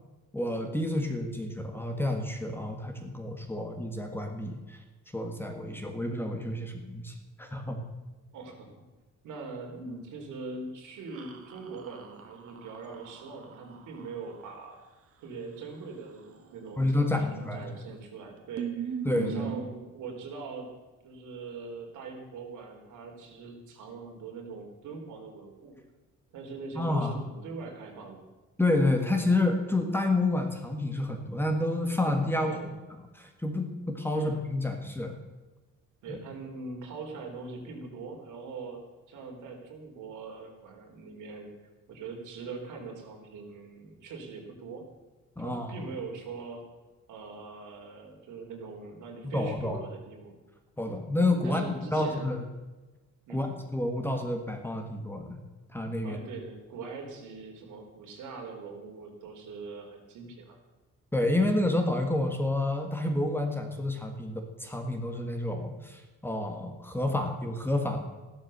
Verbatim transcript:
我第一次去进去了，然后第二次去，然后他就跟我说一直在关闭，说在维修，我也不知道维修些什么东西。哦，那你其实去中国玩还是比较让人失望的，他们并没有把特别珍贵的那种东西都展出来。展现出来。对，对对，你像我知道，就是大英博物馆，它其实藏了很多那种敦煌的文物，但是那些都是啊，对外开放的。对对，它其实就大英博物馆藏品是很多，但都是放在地下孔的，就不不掏出来给你展示。对，他们掏出来的东西并不多，然后像在中国馆里面，我觉得值得看的藏品确实也不多，就是并没啊，有说呃，就是那种让你我懂我非去不可的懂地步。我懂，那个古但是你之埃及倒前，是古埃及嗯，的文物倒是摆放的挺多的，他那啊，边。对，古埃及什么古希腊的文物都是很精品了。对，因为那个时候导游跟我说，大英博物馆展出的产品的藏品都是那种，哦、合法有合法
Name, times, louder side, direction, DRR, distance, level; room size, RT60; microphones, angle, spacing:
voice 1, 0.3-4.8 5.1-7.8 16.8-17.7 19.0-19.5 26.7-27.2 28.6-32.6 33.1-35.1 36.1-36.2 45.4-45.8 49.3-49.8 50.8-51.7 51.9-52.4 53.3-53.5 53.7-55.4 55.7-56.2 61.1-68.0, left 2 dB, 5° left, 4 dB, 1.5 m, -29 dB
voice 2, 8.3-8.8 9.2-14.8 15.2-19.0 19.3-20.7 21.0-25.8 26.3-28.3 32.4-32.7 34.1-34.4 36.0-38.8 39.1-41.5 41.9-44.8 45.4-46.7 47.1-50.3 51.4-52.3 53.3-53.5 56.0-60.6, right 4 dB, 70° right, 1 dB, 4.1 m, -42 dB
sound 1, 11.1-14.5 17.3-17.7 18.0-18.1 18.6-19.6, right 8 dB, 45° right, 1.8 m, -39 dB
15.0 x 12.5 x 6.7 m, 1.2 s
cardioid pair, 160°, 31 cm